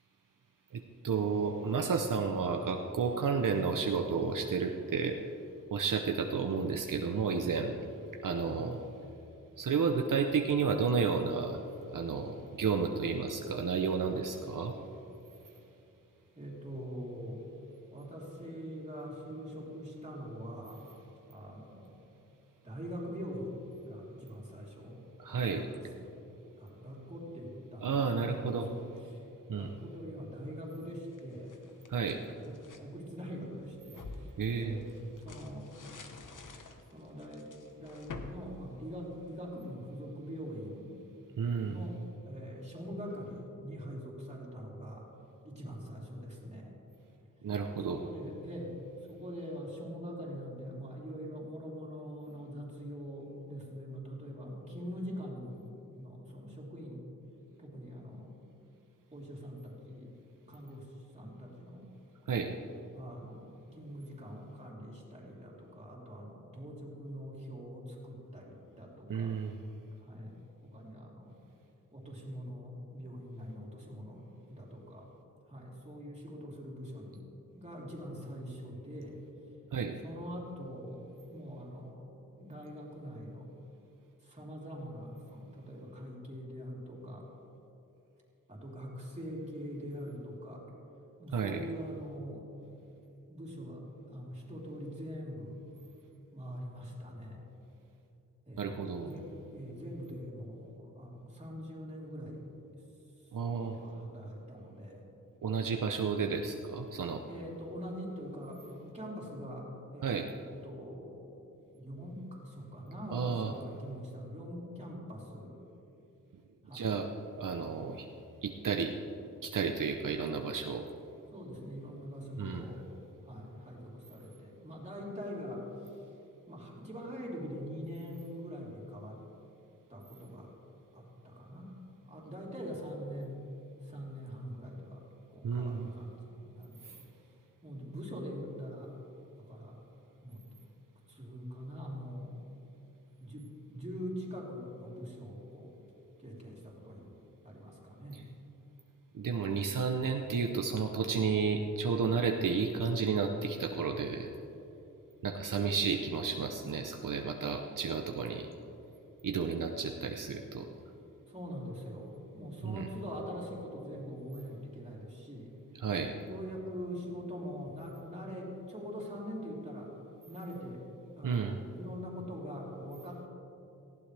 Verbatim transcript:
えっと、マサさんは学校関連のお仕事をしてるっておっしゃってたと思うんですけども、以前。あの、それは具体的にはどのような、あの、業務といいますか、内容なんですか？えっと、私が就職したのは、あの大学病院が一番最初はい。です。あの学校って言ったらああ、なるほど。うん。学校というのは大学でして、はい。えー国立大学でして、えその、その大、大学の医学、医学部の附属病院ー、うん。の、えー、庶務係に配属されたのが一番最初ですね。なるほど。で、で、そこでは庶務係なんで、まあ、いろいろ諸々の雑用ですね、まあ、例えばあの勤務時間の、その職員、特にあのお医者さんたち、看護師さんたちの、はい。あの勤務時間を管理したりだとか、あとあの当直の表を作ったりだとか、うん。はい、他にあの落とし物、病院内の落とし物だとか、はい、そういう仕事をする部署にが一番最初で、はい。その後もうあの大学内のさまざまなその例えば会計であるとか、あと学生系であるとか、もうそういはい。うあの部署はあの一通り全部回りましたね。なるほえーぜど。えー全部でもうあのさんじゅうねんぐらいあそこではあ。働いたので、同じ場所でですか、その？えーと、同じというか、キャンパスが、はい。えーと、よんか所かな、私があ行きましたよんキャンパス、はい、じゃあ、あの、行ったり来たりというか、いろんな場所。そうですね、いろんな場所うん。にこう、はい、配属されて、まあ、大体が、まあ、一番早い時でにねんぐらいで変わったことがあったかな。あ、大体がさんねん、さんねんはんぐらいではこう変わるうん。感じになる。もう部署で言ったら、だから、もう普通かな、もうじゅう、じゅう近くの部署を経験したことになりますかね。でもに、さんねんっていうとその土地にちょうど慣れていい感じになってきた頃で、なんか寂しい気もしますね。そこでまた違うところに移動になっちゃったりすると。そうなんですよ。もうその都度新しいことを全部覚えないといけないですし、はい。ようやく仕事もな慣れ、ちょうどさんねんって言ったら慣れて、あのうん。いろんなことがこう分かっ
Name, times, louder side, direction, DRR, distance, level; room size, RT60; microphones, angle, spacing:
voice 1, 0.7-5.2 5.7-7.7 8.2-8.8 9.6-14.8 25.2-25.7 27.8-28.7 29.5-29.7 31.9-32.2 34.4-34.8 41.4-41.8 47.4-48.0 62.3-62.6 69.1-69.6 79.7-80.0 91.3-91.6 98.6-99.1 103.3-103.8 105.4-107.2 110.0-110.3 113.1-113.5 116.3-116.4 116.7-117.1 117.4-118.1 118.4-118.9 119.4-120.9 122.4-122.7 135.4-135.9 136.8-137.0 149.1-154.3 155.2-158.5 159.2-160.7 162.6-162.9 165.8-166.1 171.2-171.6, right 5 dB, 70° right, 3 dB, 0.8 m, -32 dB
voice 2, 8.4-8.7 16.4-17.4 17.9-20.9 21.3-22.2 22.6-25.0 25.5-26.2 26.6-29.3 29.6-31.6 32.1-34.8 35.2-35.7 36.9-37.5 37.7-40.9 41.6-42.0 42.3-45.1 45.4-46.8 47.9-48.8 49.1-57.1 57.6-58.4 59.1-60.1 60.5-61.9 62.9-69.4 70.0-71.4 71.9-75.1 75.5-77.2 77.5-79.2 80.0-81.0 81.3-83.5 84.2-87.3 88.5-90.7 91.2-92.5 93.3-95.6 96.3-97.5 98.5-102.5 103.2-105.1 107.3-110.3 110.6-111.5 111.7-115.6 116.6-117.0 121.3-122.8 123.2-126.2 126.5-129.2 129.9-130.5 130.9-133.4 133.8-135.0 135.3-137.0 137.6-138.9 139.4-139.8 140.2-140.6 141.1-142.5 143.2-145.8 146.2-147.2 147.4-148.3 161.3-165.6 166.2-169.9 170.3-170.8 171.2-173.3, equal, 20° right, -4 dB, 3.7 m, -43 dB
sound 1, 30.9-32.9 33.4-39.5, left 3 dB, 65° left, 1.2 m, -49 dB
19.0 x 15.0 x 3.4 m, 2.8 s
wide cardioid pair, 100°, 33 cm